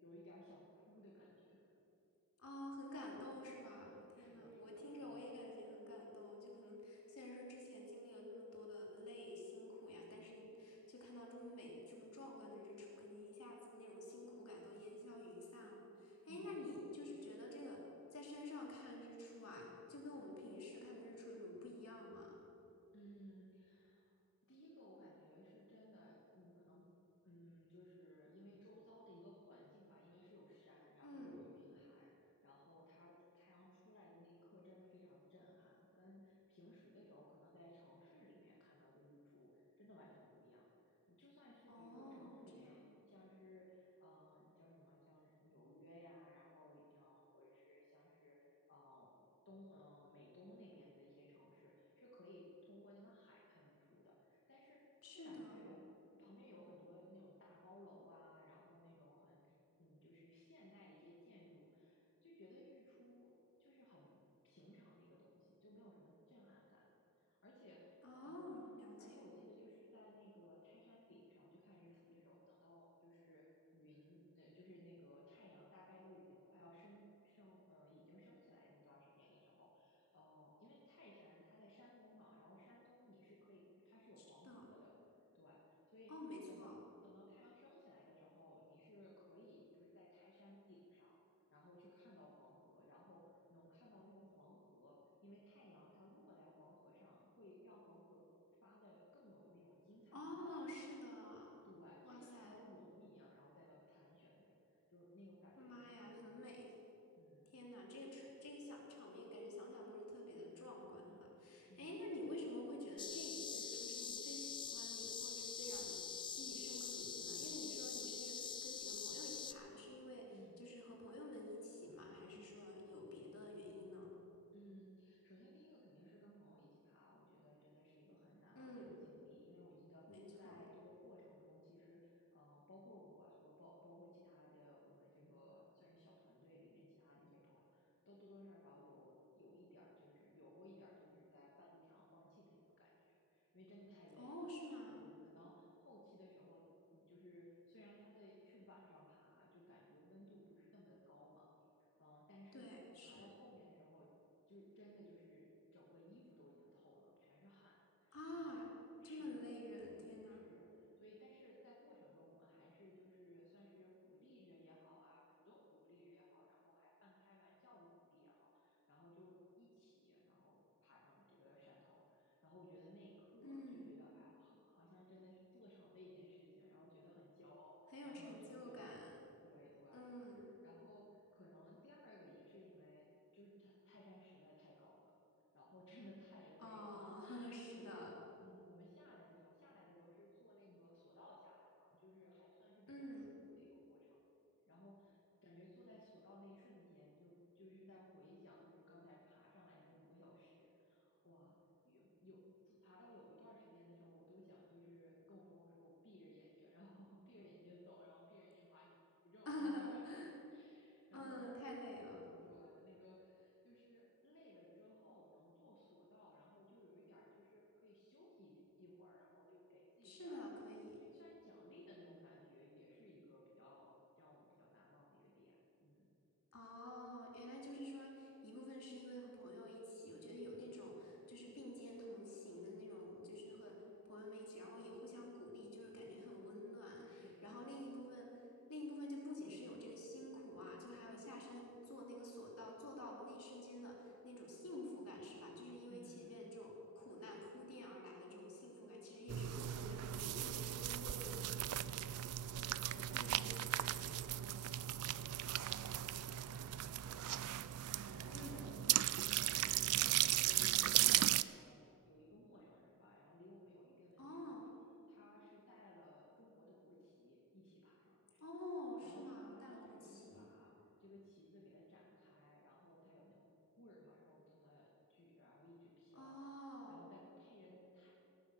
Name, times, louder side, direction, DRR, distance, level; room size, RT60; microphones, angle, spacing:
voice 1, 0.0-1.7 4.2-5.3 16.3-16.9 22.9-24.2 24.5-26.9 27.2-49.1 49.5-54.8 55.1-63.3 63.6-68.4 69.0-84.9 85.3-86.1 86.5-91.2 91.5-95.0 95.2-98.3 98.6-100.9 101.5-106.5 107.2-107.5 111.7-112.0 120.3-120.7 124.5-130.0 130.4-144.4 144.9-146.7 146.9-151.5 151.8-152.7 153.0-154.1 154.5-158.6 159.0-159.4 160.2-179.0 179.4-183.1 183.3-185.1 185.5-194.2 194.7-201.6 201.8-209.0 209.2-211.6 212.1-220.4 221.0-226.1 237.0-237.9 245.9-246.4 251.7-257.4 258.0-264.7 265.1-268.5 269.0-270.7 271.0-273.5 273.7-276.6 276.9-278.1, left 1 dB, 55° left, -4 dB, 1.9 m, -62 dB
voice 2, 2.4-17.8 18.1-22.4 31.0-31.3 41.7-42.8 55.0-55.6 68.0-69.2 84.4-84.7 86.1-86.8 100.1-101.5 102.0-102.5 105.6-106.7 107.5-124.1 128.5-128.9 130.1-130.6 144.2-145.0 152.5-153.3 158.1-158.7 159.1-160.4 173.4-173.9 177.9-179.1 179.9-180.4 186.6-188.1 192.9-193.3 209.4-210.3 211.1-212.3 220.0-221.0 226.5-238.4 238.7-251.4 253.1-253.6 258.3-258.6 264.2-264.7 268.4-270.0 270.3-270.5 276.1-277.0, left 1 dB, 80° left, -1 dB, 3.2 m, -50 dB
sound 1, 113.0-119.5, left 7 dB, 20° left, 0.5 m, -46 dB
sound 2, 249.3-261.4, right 14 dB, 85° right, 0.4 m, -37 dB
17.5 x 9.6 x 6.9 m, 2.9 s
head